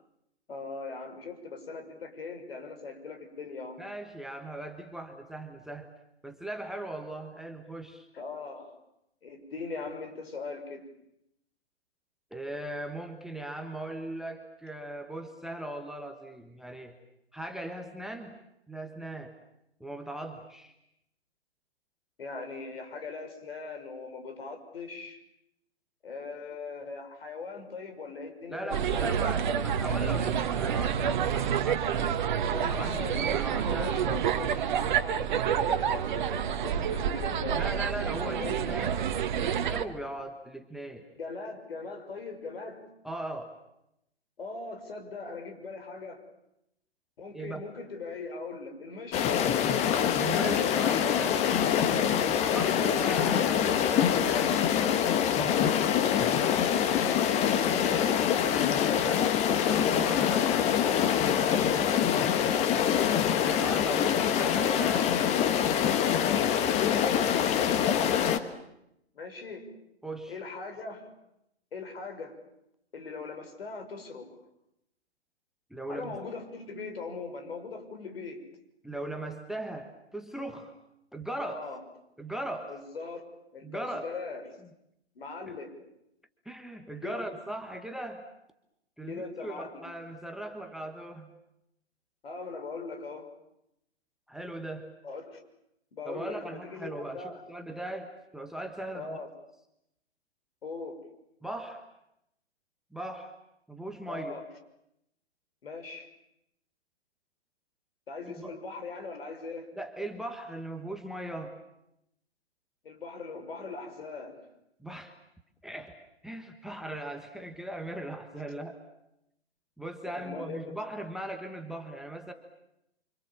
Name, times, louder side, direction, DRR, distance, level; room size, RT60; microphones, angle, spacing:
voice 1, 0.5-3.8 8.1-8.7 9.2-10.9 22.2-25.2 26.0-29.3 29.5-29.7 32.4-34.6 34.9-37.7 38.2-38.6 41.1-42.9 44.4-46.2 47.2-49.3 55.3-58.0 61.2-62.8 66.0-67.3 69.1-69.7 70.3-71.1 71.7-72.3 72.9-74.4 75.9-78.4 81.4-81.8 82.7-83.2 83.5-84.5 85.1-85.8 87.0-87.2 89.1-89.9 92.2-93.3 95.0-95.4 95.9-97.3 98.9-99.3 100.6-101.0 104.1-104.4 105.6-106.1 108.1-109.7 112.8-114.4 120.0-120.8, left 4 dB, 60° left, 7 dB, 6.2 m, -40 dB
voice 2, 3.8-5.9 6.2-8.1 12.3-16.9 17.3-18.4 18.7-19.3 19.8-20.7 28.5-32.1 32.6-34.0 37.5-39.0 39.4-41.0 43.0-43.6 47.3-47.6 50.2-51.9 52.2-54.6 58.5-60.6 63.4-65.1 67.8-68.2 70.0-70.3 75.7-76.2 78.8-80.7 81.1-81.6 82.2-82.8 83.6-84.1 85.5-85.6 86.4-88.3 89.0-91.3 94.3-94.9 96.0-99.2 101.4-101.8 102.9-103.3 103.7-104.3 108.2-108.6 109.8-111.6 114.8-115.1 115.6-118.8 119.8-122.3, right 1 dB, ahead, 5 dB, 1.3 m, -39 dB
sound 1, 28.7-39.9, right 8 dB, 45° right, 1.7 m, -28 dB
sound 2, 49.1-68.4, left 9 dB, 20° left, 1.5 m, -25 dB
29.0 x 26.0 x 7.3 m, 0.83 s
figure-of-eight pair, 125°, 33 cm